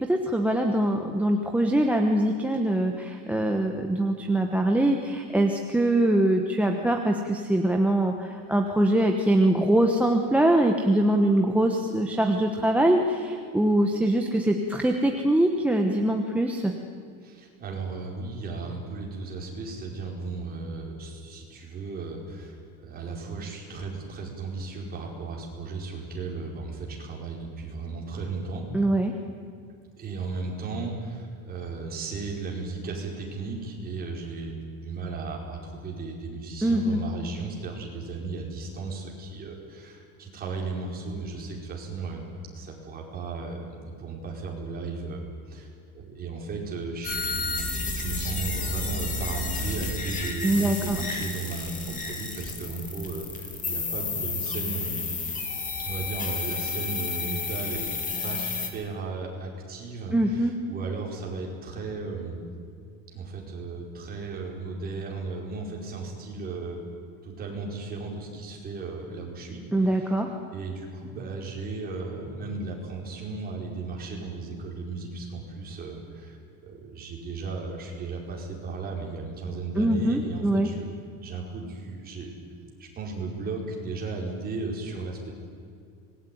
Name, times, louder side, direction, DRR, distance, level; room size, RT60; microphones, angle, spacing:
voice 1, 0.0-16.7 28.7-29.1 36.6-37.0 50.4-51.0 60.1-60.5 69.7-70.4 79.8-80.7, right 1 dB, 5° right, 2 dB, 1.1 m, -23 dB
voice 2, 17.2-28.6 30.0-45.7 45.9-55.0 55.8-57.8 58.2-62.4 63.1-66.8 67.2-70.1 70.5-76.4 76.6-80.9 81.2-82.4 82.8-85.3, right 3 dB, 25° right, -1 dB, 4.9 m, -35 dB
sound 1, 47.0-58.7, left 3 dB, 20° left, 2.7 m, -31 dB
25.5 x 20.5 x 9.3 m, 2.3 s
cardioid pair, 180°, 36 cm